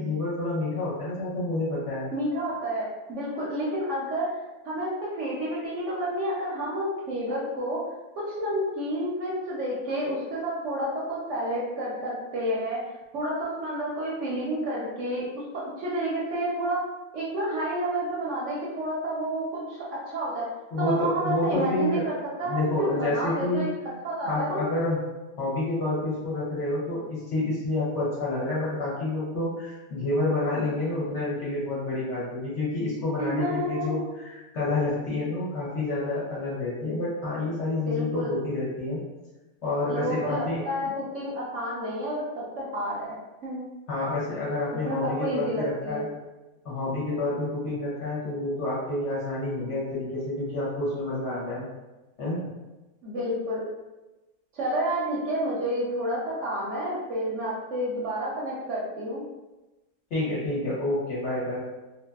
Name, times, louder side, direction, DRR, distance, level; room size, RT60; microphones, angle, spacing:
voice 1, 0.0-2.1 20.7-22.1 22.4-23.7 24.2-25.0 25.4-39.0 39.6-40.6 43.9-46.1 46.6-51.7 52.2-52.4 60.1-61.6, left 2 dB, 55° left, -7 dB, 1.1 m, -28 dB
voice 2, 2.1-4.3 4.6-7.8 8.2-12.8 13.1-15.2 15.5-16.8 17.1-20.4 20.8-23.7 24.0-24.6 33.2-34.0 37.9-38.3 39.9-42.2 42.6-43.1 43.4-43.7 44.7-46.1 53.0-53.6 54.5-59.2, right 1 dB, 60° right, -6 dB, 0.8 m, -30 dB
2.6 x 2.6 x 2.2 m, 1.1 s
omnidirectional pair, 1.6 m